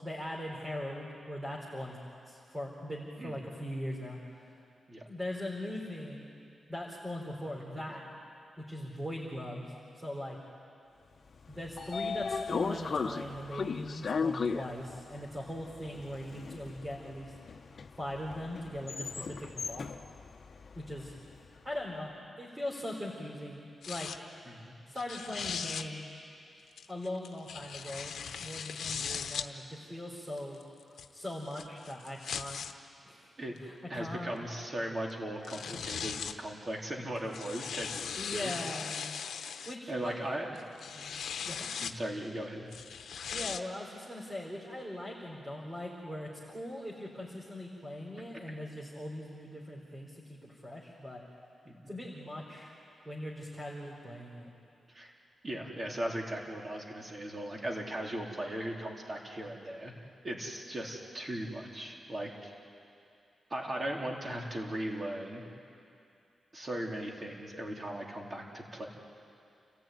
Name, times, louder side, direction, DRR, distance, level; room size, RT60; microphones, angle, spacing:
voice 1, 0.0-2.0 2.3-4.6 5.1-6.3 6.7-8.1 8.6-10.4 11.5-17.3 18.0-19.9 20.7-21.2 21.6-22.1 22.4-24.1 24.9-26.0 26.9-28.1 28.4-30.6 31.1-32.6 33.0-33.3 33.6-34.4 38.2-39.1 39.6-40.2 41.4-41.7 43.3-51.2 51.9-52.8 53.0-54.5, left 1 dB, 15° right, -4 dB, 4.2 m, -40 dB
Train / Sliding door, 11.3-21.5, left 5 dB, 55° left, 0.9 m, -37 dB
sound 1, 23.8-24.2 24.9-25.8 26.8-29.5 30.4-32.7 33.6-33.7 35.1-35.2 35.4-36.4 37.2-39.7 40.5-41.9 42.7-43.6, left 7 dB, 80° left, 0.9 m, -39 dB
voice 2, 24.5-24.8 33.4-33.6 33.9-38.5 39.9-40.6 40.9-41.0 41.8-42.7 48.5-48.6 51.7-51.8 54.9-55.1 55.4-59.9 60.2-62.5 63.5-65.4 66.5-68.9, right 1 dB, 35° right, 0 dB, 3.7 m, -38 dB
29.0 x 15.0 x 9.3 m, 2.5 s
cardioid pair, 85°, 0 cm